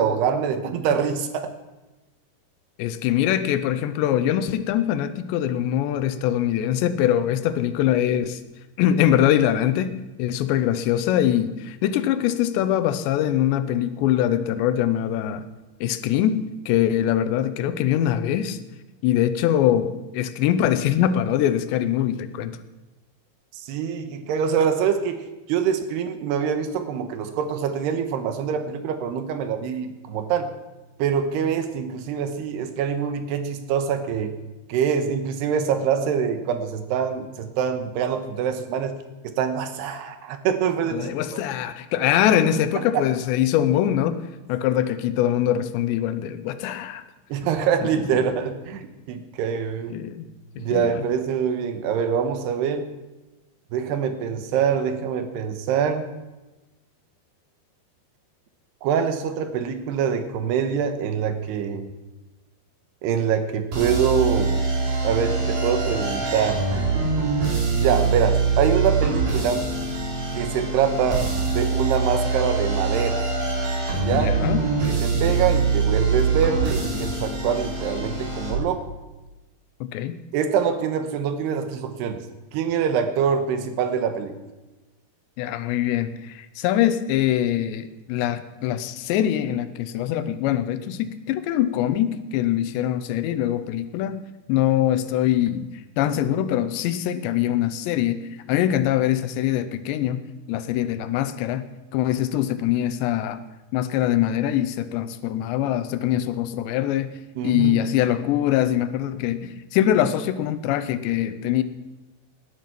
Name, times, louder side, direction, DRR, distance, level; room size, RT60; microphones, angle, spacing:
voice 1, 0.0-1.5 23.5-25.2 25.5-30.5 31.0-34.3 34.7-39.0 39.2-41.1 47.3-50.0 50.6-52.9 53.7-56.1 58.8-61.9 63.0-64.6 65.0-66.6 67.7-69.7 70.3-73.2 74.0-74.3 74.9-78.9 80.3-82.3 82.5-84.3 107.4-107.8, right 7 dB, 75° right, 9 dB, 3.1 m, -24 dB
voice 2, 2.8-8.4 8.8-15.5 15.8-18.6 19.0-22.6 40.9-44.2 44.5-47.0 49.9-50.3 50.6-50.9 74.1-74.6 75.1-75.4 79.8-80.2 85.4-94.2 94.5-95.7 96.0-98.2 98.5-100.2 100.5-101.6 101.9-103.4 103.7-107.1 107.4-111.6, left 11 dB, 85° left, 12 dB, 3.1 m, -23 dB
sound 1, 63.7-78.5, right 4 dB, 45° right, 5.0 m, -24 dB
18.0 x 11.0 x 5.9 m, 1.1 s
omnidirectional pair, 4.9 m